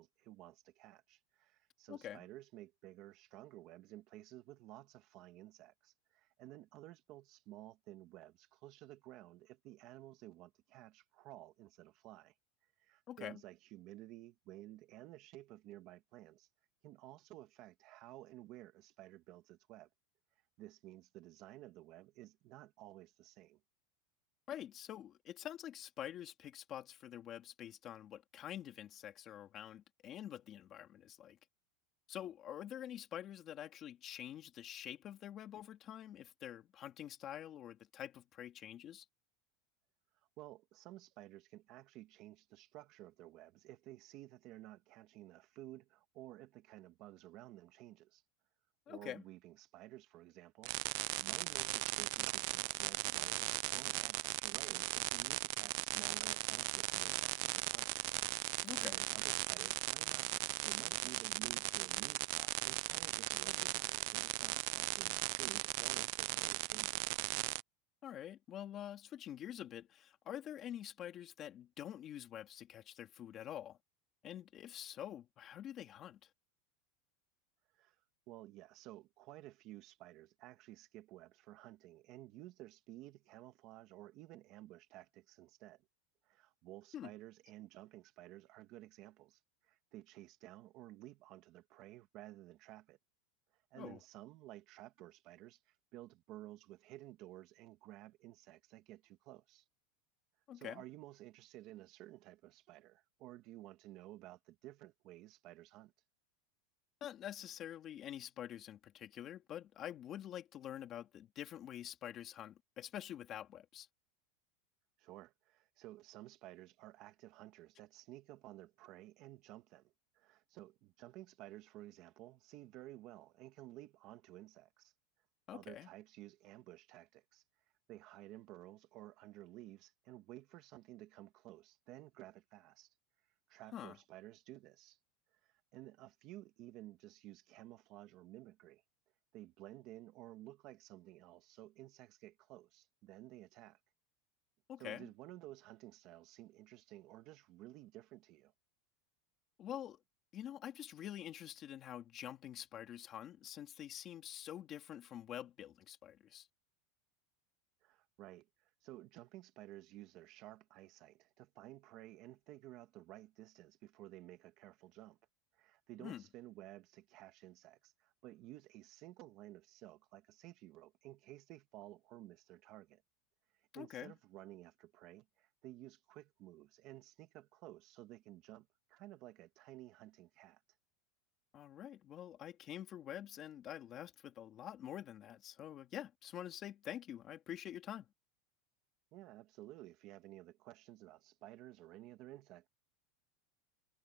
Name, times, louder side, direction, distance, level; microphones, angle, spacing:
voice 1, 0.0-12.3 12.8-16.5 16.8-19.9 20.6-23.6 40.4-48.2 48.9-57.9 58.5-67.2 77.7-78.0 78.3-85.8 86.2-93.0 93.5-99.6 100.5-105.9 115.0-124.9 125.5-127.4 127.9-132.9 133.5-135.0 135.3-138.8 139.3-143.8 144.8-148.5 157.8-165.2 165.6-173.0 173.7-180.6 189.1-192.7, right 16 dB, 40° right, 1.7 m, -54 dB
voice 2, 1.9-2.2 13.1-13.4 24.5-31.4 32.1-39.0 48.9-49.2 58.6-59.0 68.0-73.8 74.2-76.3 86.9-87.1 93.7-94.0 100.5-100.8 107.0-113.9 125.5-125.9 133.7-134.0 144.7-145.1 149.6-150.0 150.3-156.5 166.0-166.2 173.7-174.1 181.5-188.1, left 11 dB, 25° left, 2.9 m, -47 dB
sound 1, 50.6-67.6, right 24 dB, 55° right, 0.4 m, -38 dB
supercardioid pair, 165°, 0 cm